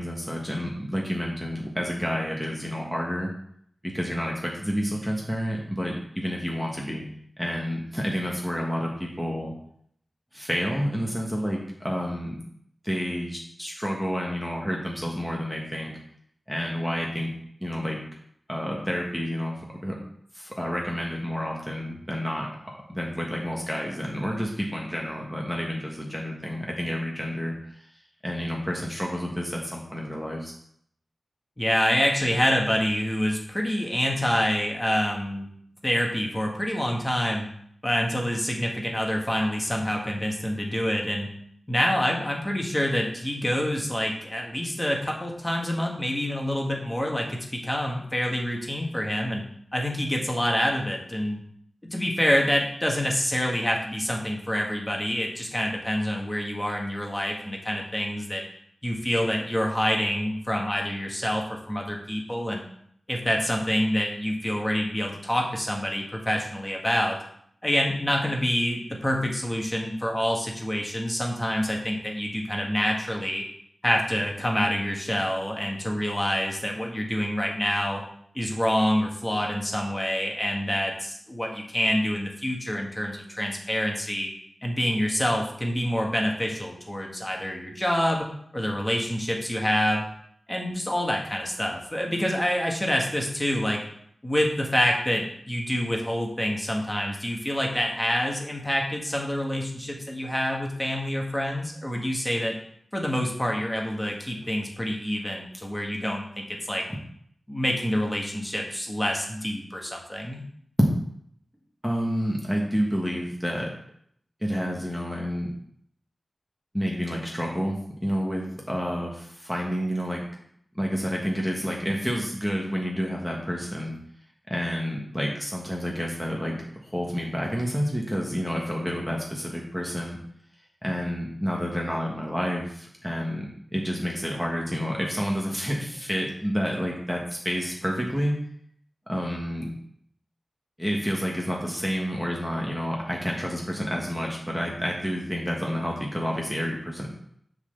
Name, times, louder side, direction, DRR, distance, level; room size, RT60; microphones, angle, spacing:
voice 1, 0.0-3.3 3.8-7.0 7.4-9.5 10.3-12.4 12.8-15.9 16.5-17.3 17.6-18.0 18.5-19.6 19.8-20.0 20.3-22.5 22.9-27.8 28.2-30.5 110.8-110.9 111.8-113.7 114.4-115.5 116.7-120.2 120.7-123.9 124.5-126.5 126.9-130.2 130.8-133.5 133.7-138.3 139.1-139.7 140.8-147.1, equal, ahead, -1 dB, 1.4 m, -29 dB
voice 2, 31.6-35.5 35.8-37.5 37.8-41.3 41.7-49.4 49.7-51.4 51.9-58.4 58.8-62.6 63.1-67.2 67.6-73.4 73.8-78.0 78.3-84.3 84.6-88.3 88.5-90.0 90.5-93.8 94.2-102.6 102.9-106.8 107.5-110.4, equal, 15° left, 0 dB, 1.6 m, -27 dB
7.2 x 4.1 x 6.6 m, 0.67 s
wide cardioid pair, 60°, 0 cm